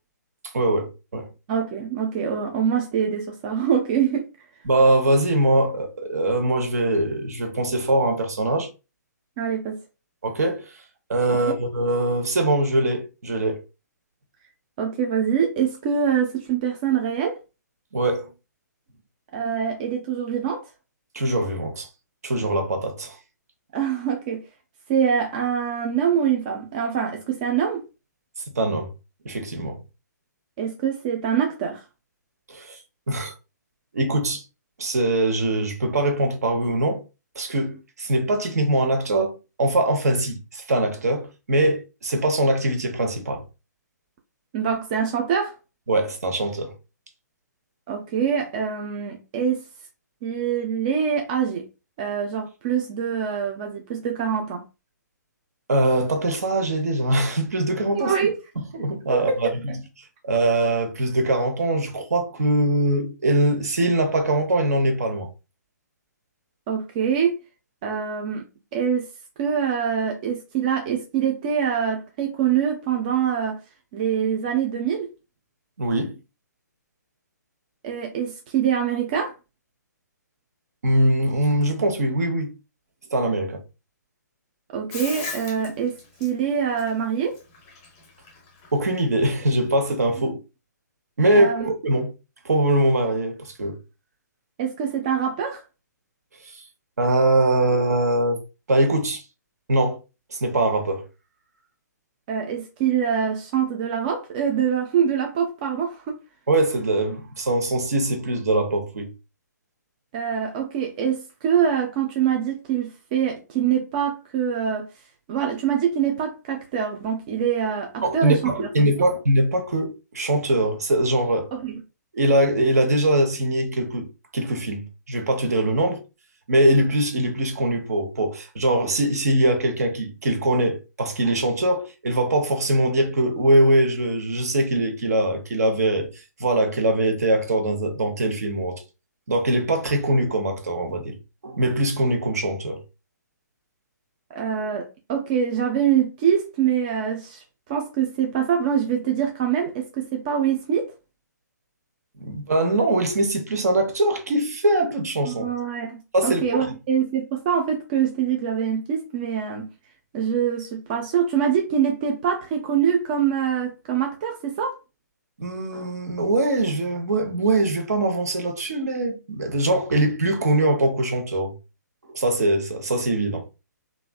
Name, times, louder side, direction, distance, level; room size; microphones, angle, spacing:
voice 1, 0.5-1.3 4.6-8.7 10.2-10.7 11.1-13.6 17.9-18.3 21.1-21.9 22.2-23.2 28.5-28.9 29.2-29.8 32.5-32.8 33.1-33.3 33.9-34.4 34.8-37.0 37.4-43.4 45.9-46.7 55.7-58.1 58.7-59.7 60.2-65.3 75.8-76.2 80.8-82.5 83.1-83.6 88.7-90.4 91.2-92.1 92.4-93.8 96.4-96.6 97.0-98.4 98.7-99.2 99.7-100.0 100.3-101.0 106.5-109.1 118.0-121.5 122.1-124.1 124.3-124.8 125.1-126.0 126.5-136.1 136.4-138.8 139.3-141.1 141.4-142.8 152.2-155.5 156.1-156.7 165.4-171.5 172.1-173.4, right 1 dB, 55° right, 0.8 m, -22 dB
voice 2, 1.5-4.3 9.4-9.8 11.3-11.6 14.8-17.4 19.3-20.6 23.7-24.4 24.9-27.8 30.6-31.8 44.5-45.6 47.9-49.6 50.2-51.7 52.0-54.6 57.9-58.4 59.1-59.4 66.7-67.4 67.8-68.4 68.7-69.1 69.4-73.6 73.9-75.1 77.8-79.3 84.7-86.0 86.2-87.4 91.3-91.7 94.6-95.6 102.3-106.2 110.1-114.9 115.3-119.0 121.5-121.8 144.3-147.4 147.7-150.9 155.2-159.7 160.1-164.7, right 8 dB, 25° right, 0.4 m, -24 dB
Bathtub (filling or washing), 84.9-90.3, left 4 dB, 25° left, 0.6 m, -39 dB
3.2 x 2.5 x 2.2 m
figure-of-eight pair, 130°, 10 cm